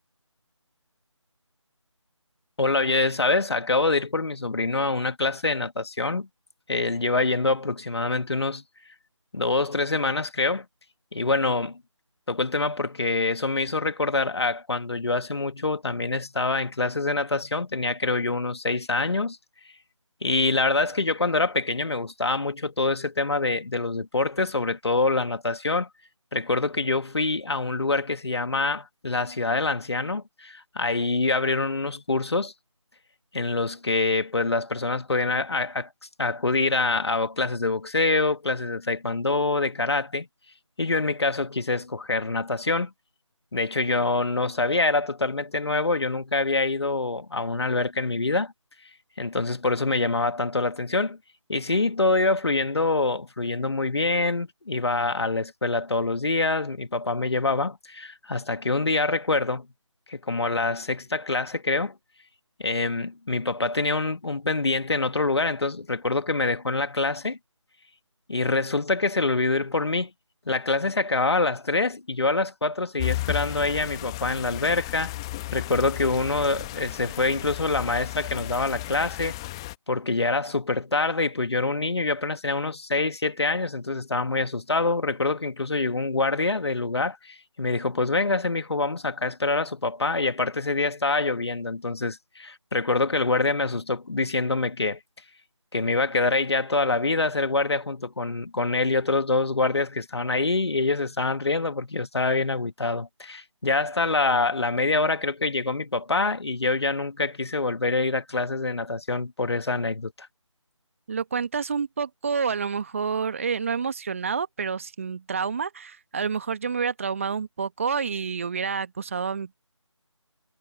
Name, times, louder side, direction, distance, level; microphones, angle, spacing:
voice 1, 2.6-6.3 6.7-8.6 9.3-10.7 11.1-11.8 12.3-19.4 20.2-25.9 26.3-32.5 33.3-35.9 36.2-40.3 40.8-42.9 43.5-48.5 49.2-51.2 51.5-59.7 60.1-61.9 62.6-67.4 68.3-70.1 70.5-75.1 75.5-79.4 79.9-95.0 95.7-110.3, left 3 dB, 55° left, 1.9 m, -25 dB
sound 1, 73.0-79.7, left 18 dB, 10° left, 1.3 m, -34 dB
voice 2, 111.1-119.5, right 6 dB, 25° right, 1.7 m, -28 dB
figure-of-eight pair, 165°, 16 cm